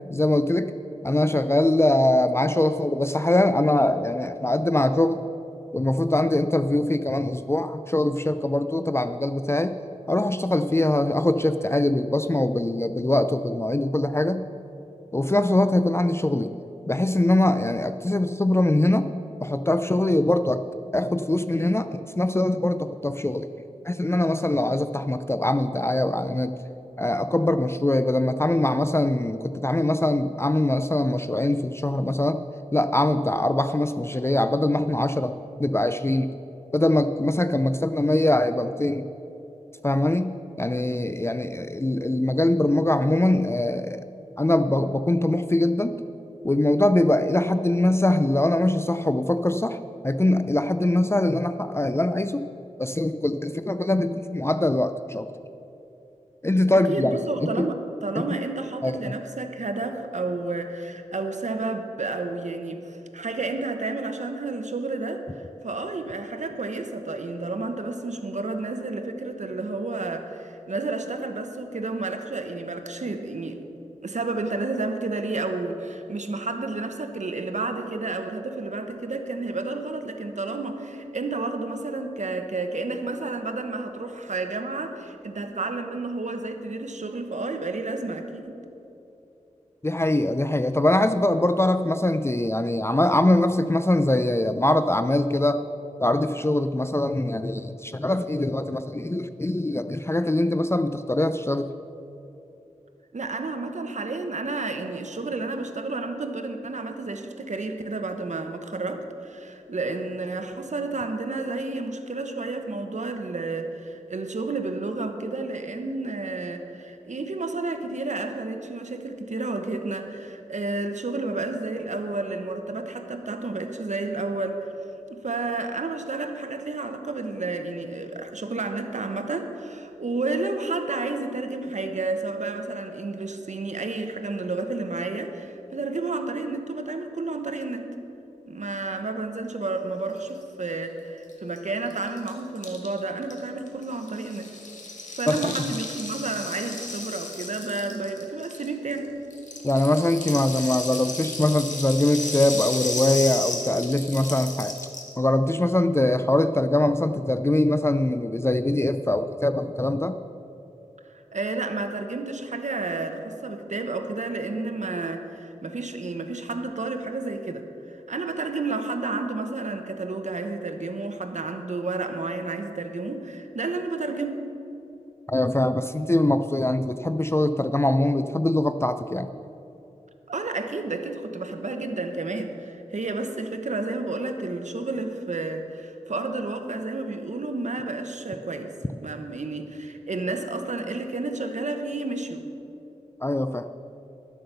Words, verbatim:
زي ما قلت لك انا شغال آه، معايا شغل فاضي، بس حاليا انا يعني مقدم على شغل، والمفروض عندي انترفيو فيه كمان اسبوع، شغل في شركه برضو تبع المجال بتاعي. اروح اشتغل فيها، اخد شيفت عادي بالبصمه وبالوقت وبالمواعيد وكل حاجه، وفي نفس الوقت هيكون عندي شغلي، بحيث ان انا يعني اكتسب الخبره من هنا واحطها في شغلي، وبرضه أك- اخد فلوس من هنا في نفس الوقت برضه احطها في شغلي، بحيث ان انا مثلا لو عايز افتح مكتب اعمل دعايه واعلانات، آه، اكبر مشروعي، بدل ما اتعامل مع مثلا كنت اتعامل مثلا اعمل مثلا مشروعين في الشهر مثلا، لا اعمل بتاع اربع خمس مشاريع، بدل ما احنا عشرة نبقى عشرين، بدل ما مثلا كان مكسبنا مية هيبقى ميتين. فاهماني؟ يعني يعني ال- المجال البرمجة عموما، آه، أنا ب- بكون طموح فيه جدا، والموضوع بيبقى إلى حد ما سهل لو أنا ماشي صح وبفكر صح، هيكون إلى حد ما سهل إن أنا أحقق اللي أنا عايزه. بس الكل- الفكرة كلها بتكون في معدل الوقت مش أكتر. أنت طيب اكيد. بص، يعني هو أنت طالما أنت طالما انت حاطط طيب. لنفسك هدف او او سبب او يعني حاجة انت هتعمل عشانها الشغل ده، فاه يبقى حاجة كويسة. طيب يعني طالما انت بس مش مجرد نازل لفكرة اللي هو نازل اشتغل بس وكده، ومالكش يعني مالكش يعني سبب انت نازل تعمل كده ليه، او مش محدد لنفسك ال- اللي بعد كده او الهدف اللي بعد كده، كان هيبقى ده الغلط. لكن طالما انت واخده مثلا ك... ك... كأنك مثلا بدل ما هتروح جامعة انت هتتعلم منه هو ازاي تدير الشغل، فاه يبقى ليه لازمة اكيد. دي حقيقة دي حقيقة. طب أنا عايز بقى برضه أعرف مثلا أنت يعني عمال- عاملة لنفسك مثلا زي معرض أعمال كده، تعرضي في شغلك مثلا، يعني أنت شغالة في إيه دلوقتي مثلا؟ إيه ال- إيه ال- إيه الحاجات اللي أنت مثلا بتختاريها تشتغلي لا انا عامة حاليا انا يعني الشغل اللي انا بشتغله، انا ممكن تقول ان انا عملت زي شيفت كارير كده بعد ما ما اتخرجت. لان حصلت عندنا زي مشكلة شوية في موضوع ال- الشغل باللغة وكده، لان آه، يعني في مصانع كتيرة قفلت، في مشاكل كتيرة واجهتنا. آه، الشغل ما بقاش زي الاول، المرتبات حتى بتاعته ما بقتش زي الاول. فانا بشتغل بحاجات ليها علاقه بال يعني شغل على النت عامه. ولو حد عايز يترجم حاجه، سواء بقى مثلا انجليش، صيني، اي حاجه من اللغات اللي معايا، بترجمها عن طريق النت، وبتعمل كله عن طريق النت. ما ما بنزلش بر... ما بروحش في في مكان اتعامل معاهم في الموضوع ده، انا بتعامل كله عن طريق النت. فلما حد بيطلب مثلا عايز خبره او كده، ب... ب... بتبقى السي في بتاعي. يعني مثلا انت ما ما جربتيش مثلا تترجمي كتاب او رواية او تألفي مثلا حاجة؟ ما جربتيش مثلا ت- حوار الترجمة مثلا تترجمي مثلا زي بي دي اف او كتاب او الكلام ده؟ آه لا، ما ترجمتش حاجة خاصة بكتاب او كده، لان ما ما فيش يعني ما فيش حد طالب حاجة زي كده. انا بترجم لو حد عنده مثلا كتالوج عايز يترجمه، حد عنده ورق معين عايز يترجمه، ده اللي انا بترجمه. ايوه فاهم. بس انت مبسوط يعني، انت بتحبي شغل الترجمة عموما، بتحبي اللغة بتاعتك يعني؟ اه لا اكيد اكيد كنت بحبها جدا كمان. هي بس الفكرة زي ما بقولك، الشغل في في ارض الواقع زي ما بيقولوا ما بقاش كويس، ما يعني الناس اصلا اللي كانت شغالة فيه مشيوا. ايوه فاهم.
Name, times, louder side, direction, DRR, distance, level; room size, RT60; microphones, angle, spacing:
voice 1, 0.1-0.7 1.0-5.2 5.7-9.8 10.1-14.5 15.1-16.5 16.8-19.1 19.4-20.6 20.9-23.5 23.8-26.5 27.0-32.4 32.7-35.3 35.6-36.3 36.7-39.0 39.8-44.0 44.4-46.0 46.4-49.8 50.0-52.4 52.8-55.3 56.4-57.2 57.6-57.7 58.1-58.2 58.8-59.1 89.8-95.6 96.0-101.7 145.3-145.7 149.6-154.8 155.2-160.2 175.3-179.3 193.2-193.7, left 1 dB, 20° left, 10 dB, 0.4 m, -23 dB
voice 2, 56.9-57.8 58.0-73.6 74.0-88.6 103.1-124.7 125.1-137.9 138.5-144.5 145.1-149.1 161.3-174.5 180.3-192.5, right 3 dB, 70° right, 6 dB, 1.0 m, -31 dB
Rattle (instrument), 141.3-141.4 141.6-141.7 141.9-149.0 149.3-155.2, left 3 dB, 75° left, 1.7 m, -33 dB
12.0 x 7.8 x 6.8 m, 2.9 s
wide cardioid pair, 60°, 13 cm